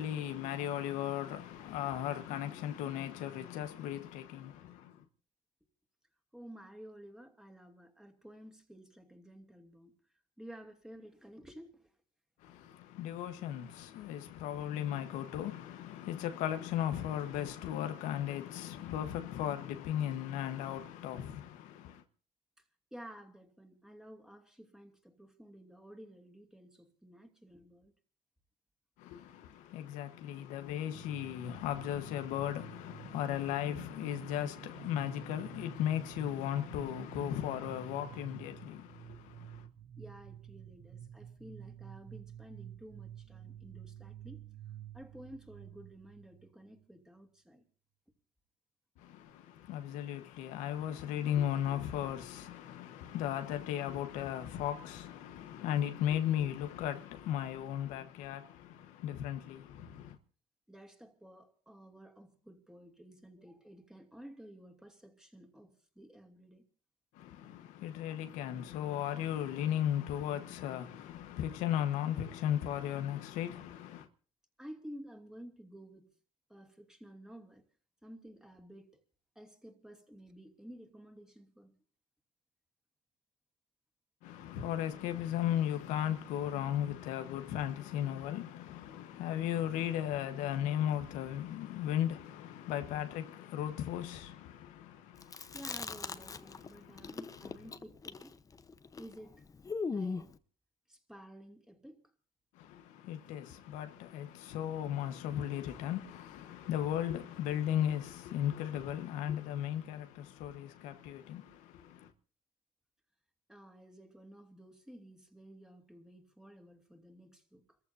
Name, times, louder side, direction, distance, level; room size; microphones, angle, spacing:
voice 1, 0.0-5.0 12.4-22.0 29.0-39.7 49.0-60.2 67.1-74.1 84.2-95.6 96.6-97.6 102.5-112.1, left 11 dB, 90° left, 1.3 m, -36 dB
voice 2, 6.3-11.9 22.6-22.7 22.9-27.9 40.0-44.4 44.9-47.6 60.7-66.6 68.1-68.2 74.6-76.1 76.5-77.6 78.0-79.0 79.3-81.7 95.5-98.4 99.0-99.5 99.9-100.3 100.9-102.1 113.5-117.8, equal, 5° right, 2.8 m, -53 dB
sound 1, 30.9-46.9, right 9 dB, 60° right, 0.9 m, -50 dB
Chewing mastication, 95.2-96.7 97.0-100.4, left 4 dB, 25° left, 0.9 m, -39 dB
29.0 x 14.5 x 2.7 m
cardioid pair, 95°, 13 cm